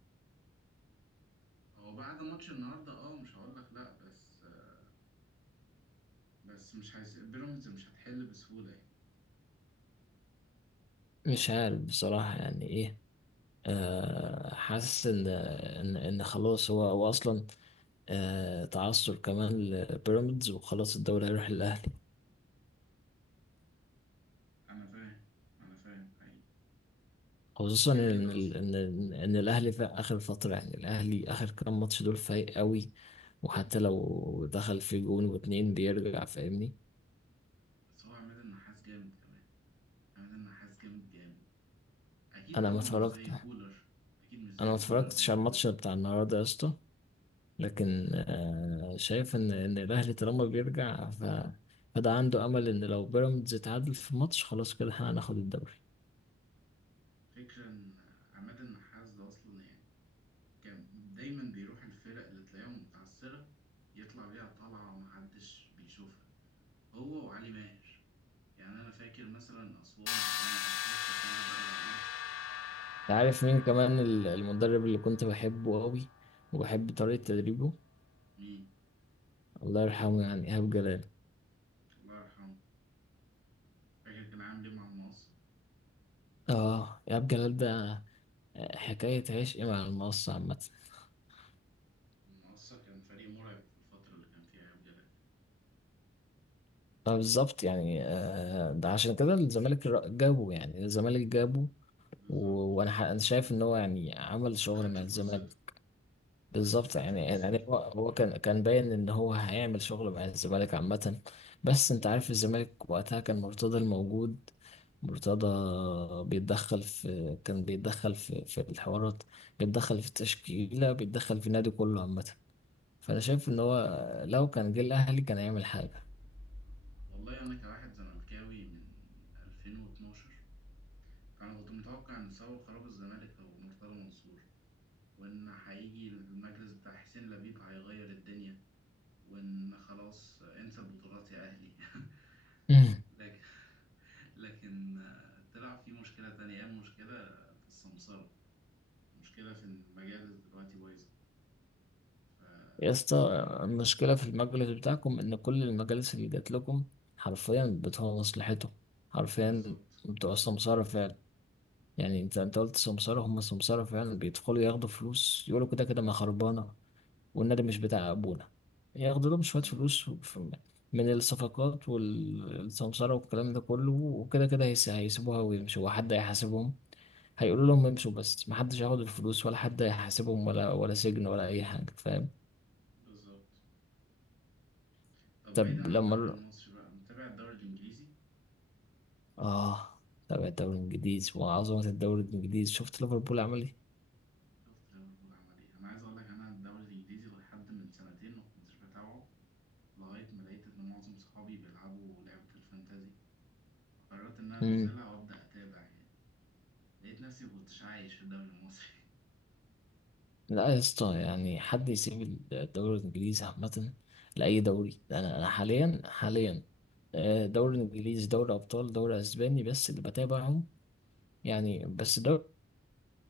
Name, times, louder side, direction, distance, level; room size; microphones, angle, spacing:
voice 1, 1.7-4.9 6.4-8.8 24.7-25.2 25.6-26.4 27.6-28.8 37.9-39.4 40.1-41.5 42.3-43.8 44.2-45.6 57.3-59.8 60.6-63.5 63.9-66.3 66.9-68.0 68.6-72.1 73.0-73.7 78.4-78.7 81.9-82.6 84.0-85.4 92.2-95.1 102.2-102.6 104.7-105.5 106.6-107.6 127.1-130.4 131.0-134.4 135.2-138.6 139.2-142.6 143.2-148.3 149.1-151.1 152.4-152.9 159.4-159.8 160.2-160.6 169.5-169.9 183.0-183.4 185.1-188.1 194.7-199.3 200.0-203.1 204.1-206.1 207.0-209.1 217.6-217.8, right 2 dB, 80° right, 7.5 m, -51 dB
voice 2, 11.2-12.9 13.6-17.4 18.1-21.9 27.6-36.7 42.5-43.4 44.6-46.7 47.6-51.5 51.9-55.7 73.1-76.1 76.5-77.7 79.6-81.0 86.5-88.0 88.5-90.6 90.9-91.1 91.3-91.5 97.1-101.7 102.3-105.5 106.5-114.4 114.6-122.3 123.0-126.0 142.7-143.0 152.8-156.8 157.2-158.7 159.1-159.8 160.0-161.1 162.0-166.7 167.3-168.5 168.9-170.6 170.9-176.7 177.4-182.3 185.6-186.3 189.4-189.9 190.3-193.7 204.6-204.9 210.5-216.6 217.1-220.6 221.4-222.4, left 3 dB, 35° left, 0.5 m, -31 dB
sound 1, 70.1-75.9, left 12 dB, 90° left, 0.4 m, -39 dB
sound 2, 125.7-133.9, left 1 dB, 65° right, 3.1 m, -52 dB
12.0 x 11.5 x 2.4 m
head